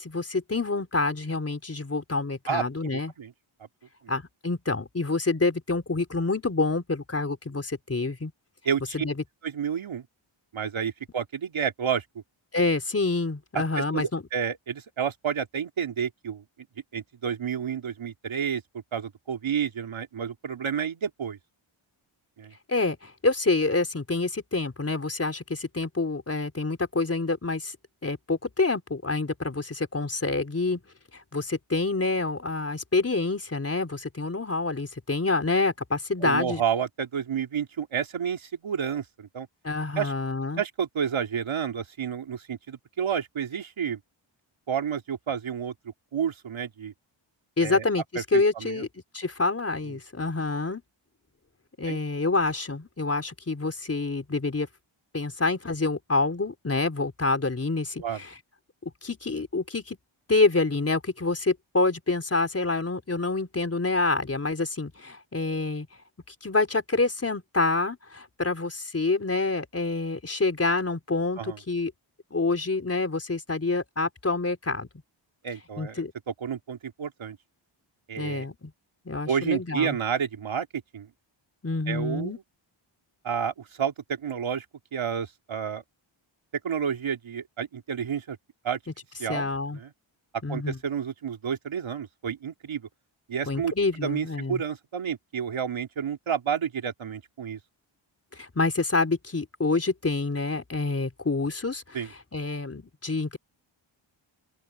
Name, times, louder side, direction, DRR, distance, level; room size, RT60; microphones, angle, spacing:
voice 1, 0.0-3.1 4.1-8.3 8.9-9.1 12.5-14.2 22.7-27.8 28.0-30.8 31.1-36.6 39.6-40.6 47.6-48.9 49.1-50.8 51.8-54.7 55.1-58.3 59.0-60.0 60.3-65.9 66.3-71.9 72.3-74.9 75.8-76.1 78.2-78.7 79.1-80.0 81.6-82.4 89.3-89.8 90.4-90.8 93.5-94.6 98.3-102.0 102.3-103.4, left 3 dB, 30° left, 3.9 m, -27 dB
voice 2, 2.5-3.3 8.6-9.1 9.4-10.1 10.5-12.0 13.5-16.4 16.9-18.6 18.9-21.4 22.4-22.5 36.2-39.5 40.0-40.1 40.6-44.0 44.7-45.7 46.1-46.9 47.6-47.8 48.3-48.9 49.8-50.0 51.9-52.0 58.0-58.2 71.4-71.6 75.4-77.4 78.1-78.5 79.3-80.7 80.9-81.1 81.9-82.4 83.2-84.6 84.9-85.8 86.6-88.4 88.6-88.8 89.2-89.9 90.5-92.9 93.3-93.7 94.0-97.6 101.9-102.1, right 7 dB, 75° right, 2.7 m, -30 dB
open air
wide cardioid pair, 120°, 48 cm